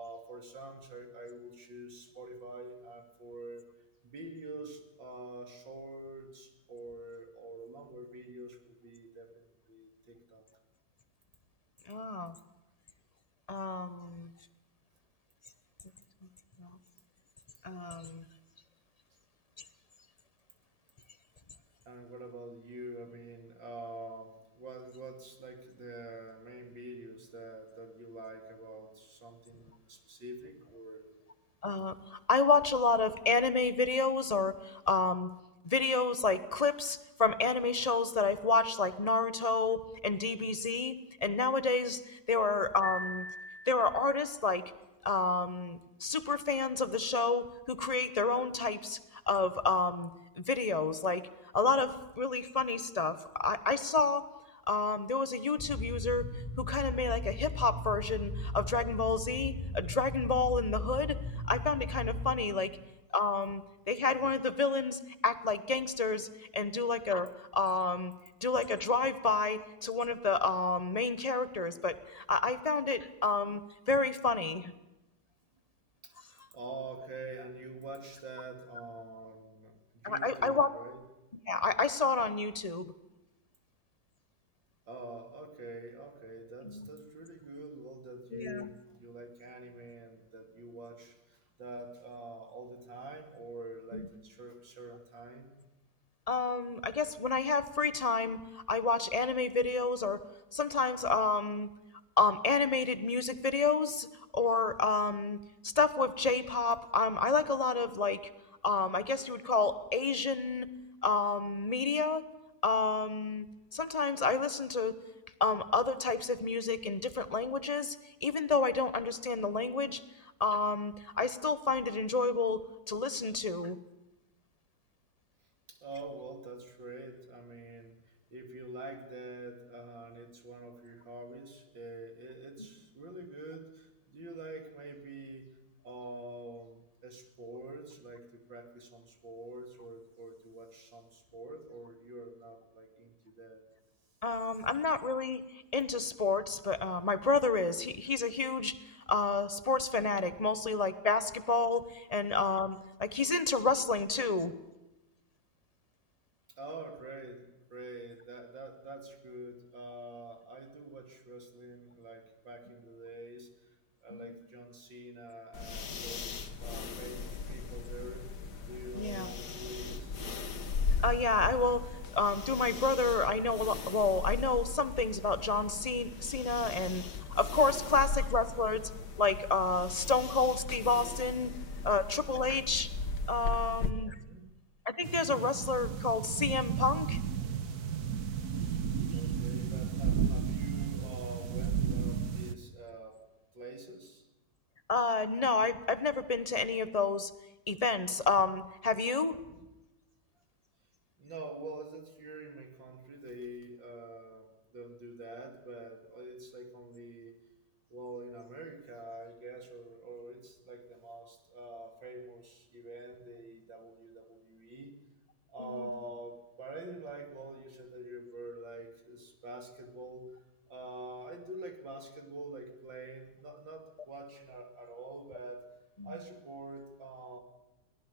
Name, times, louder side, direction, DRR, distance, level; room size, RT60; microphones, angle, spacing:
voice 1, 0.0-3.7 4.0-10.5 21.9-31.1 62.5-62.7 76.0-79.8 80.0-81.0 84.9-95.6 125.7-135.5 135.8-143.6 156.5-163.5 164.0-168.3 168.7-170.2 183.5-183.7 184.0-184.5 187.8-193.2 193.5-194.3 199.5-199.6 201.2-207.4 207.9-215.0 215.5-225.6 226.0-227.4, right 2 dB, 85° right, 6 dB, 3.6 m, -46 dB
voice 2, 11.9-12.3 13.5-14.3 16.6-16.8 17.6-18.2 31.6-35.3 35.6-41.0 41.2-44.6 45.0-49.0 49.3-50.1 50.4-51.2 51.5-54.3 54.7-56.2 56.6-61.2 61.4-62.7 63.1-63.6 63.9-68.1 68.4-73.6 73.9-74.7 80.0-80.7 81.5-82.9 86.6-86.9 88.3-88.7 93.9-94.1 96.3-100.2 100.5-101.7 102.2-104.1 104.3-105.4 105.6-108.2 108.6-110.7 111.0-112.2 112.6-113.5 113.7-114.9 115.4-118.0 118.2-120.0 120.4-123.8 144.2-145.4 145.7-148.8 149.1-154.5 164.1-164.4 168.9-169.3 171.0-171.9 172.1-177.0 177.3-178.8 179.2-181.5 181.8-182.9 183.3-184.1 184.9-187.2 194.9-197.3 197.7-199.4 215.6-215.9 226.0-226.1, left 4 dB, 25° left, 12 dB, 0.9 m, -30 dB
sound 1, 55.6-62.3, left 2 dB, 10° left, 6.0 m, -37 dB
sound 2, 165.5-183.9, left 4 dB, 65° left, 1.9 m, -37 dB
sound 3, 185.0-192.5, right 7 dB, 60° right, 1.6 m, -33 dB
23.5 x 18.0 x 7.0 m, 0.98 s
omnidirectional pair, 2.0 m